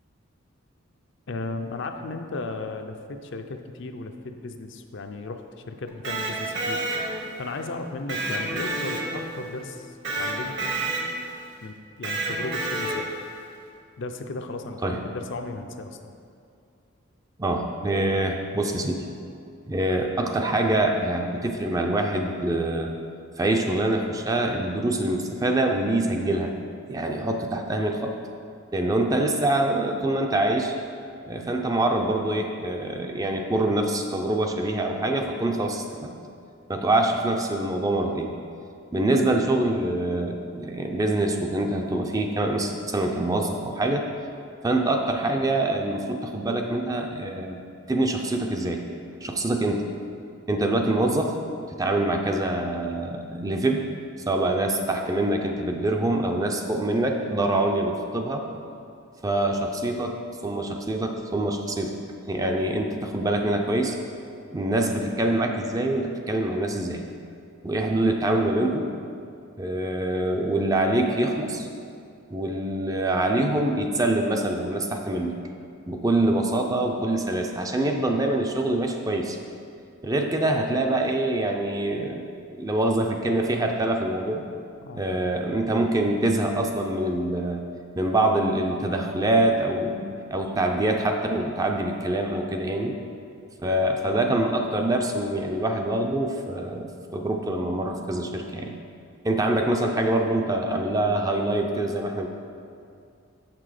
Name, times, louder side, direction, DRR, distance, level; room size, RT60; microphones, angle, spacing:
voice 1, 1.3-6.8 7.4-10.8 11.6-13.1 14.0-16.1 84.8-85.0, left 3 dB, 55° left, 5 dB, 0.5 m, -35 dB
Electric guitar, 5.9-7.4 8.1-9.5 10.0-11.3 12.0-13.3, right 2 dB, 55° right, 1.1 m, -29 dB
voice 2, 17.4-19.0 19.7-22.9 23.4-26.5 26.9-28.2 28.7-30.8 31.3-36.1 36.7-38.3 38.9-44.0 44.6-47.6 47.9-48.8 49.2-49.8 50.5-51.3 51.8-53.9 54.3-58.4 59.2-61.9 62.3-64.0 64.5-67.0 67.6-68.9 69.6-71.7 72.3-75.4 75.9-79.4 80.0-84.4 84.9-87.6 88.0-90.0 90.3-93.0 93.6-98.7 99.2-102.3, right 1 dB, 15° right, 3 dB, 0.4 m, -25 dB
7.1 x 5.9 x 4.9 m, 2.4 s
head